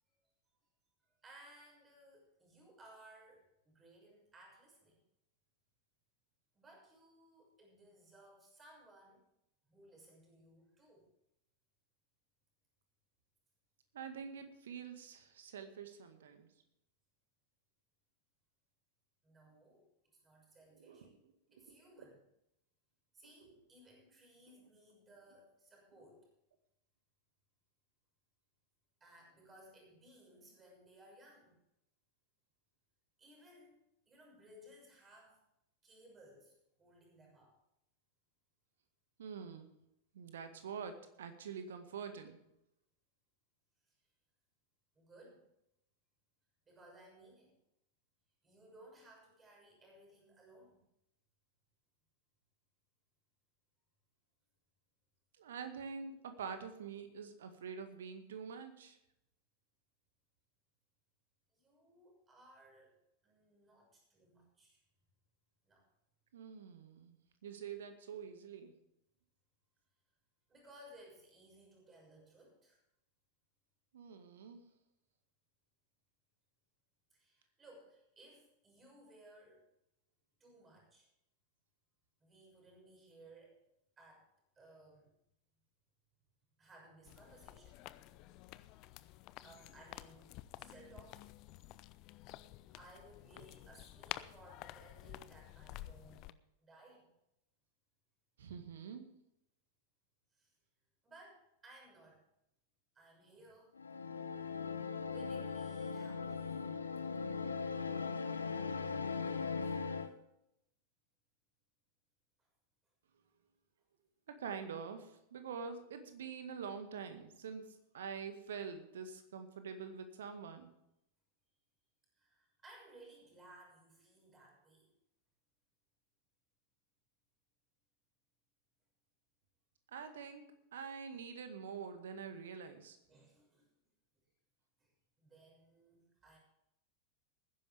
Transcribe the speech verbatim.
And uh, you are great in at listening. But you deserve someone who listen to you too. I think it feels selfish sometimes. No, it's not selfish. It's human. See, even trees need the support and because it beams when they are young. Even, you know, bridges have cables holding them up. Hmm, that's what actually comforting. Good, because I mean it. You don't have to carry everything alone. I think a part of me is afraid of being too much. You are not too much. No. Hmm, you say that so easily. Because it's easy to tell the truth. Hmm, Look, if you were too much, we wouldn't be here at um, having this conversation. Um, I mean, still talking. I would be asleep or pretending that my phone died. But I'm not. I'm here, willingly, happily. a kind of, because it's been a long time since I felt this comfortable with someone. I'm really glad you feel that way. I think I needed more than I realized. Then I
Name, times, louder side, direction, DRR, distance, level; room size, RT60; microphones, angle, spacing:
voice 1, 1.2-5.0 6.5-9.2 9.7-11.1 19.2-21.1 21.5-22.2 23.1-26.3 29.0-31.6 33.2-33.8 34.1-35.4 35.8-37.5 43.8-43.9 44.9-45.5 46.6-47.5 48.4-50.8 61.5-62.9 63.2-64.8 65.6-65.9 70.5-72.8 77.1-79.6 80.4-81.1 82.2-83.6 84.0-85.1 86.6-88.4 88.7-89.0 89.4-91.5 92.7-97.1 100.3-100.5 101.0-102.2 102.9-103.8 105.1-106.8 109.6-110.2 112.4-112.5 122.1-125.0 133.1-133.7 134.8-134.9 135.2-136.4, right 1 dB, 20° right, -1 dB, 6.2 m, -61 dB
voice 2, 13.9-16.5 20.7-21.2 39.2-39.7 40.1-42.4 55.4-59.0 66.3-67.2 67.4-68.7 73.9-74.6 98.4-99.0 114.3-120.7 129.9-130.5 130.7-133.0, right 6 dB, 60° right, 8 dB, 1.9 m, -46 dB
sound 1, 87.0-96.3, left 16 dB, 40° left, 0.6 m, -51 dB
sound 2, 103.8-110.1, left 5 dB, 75° left, 0.9 m, -39 dB
19.5 x 10.5 x 3.6 m, 0.82 s
figure-of-eight pair, 90°, 0 cm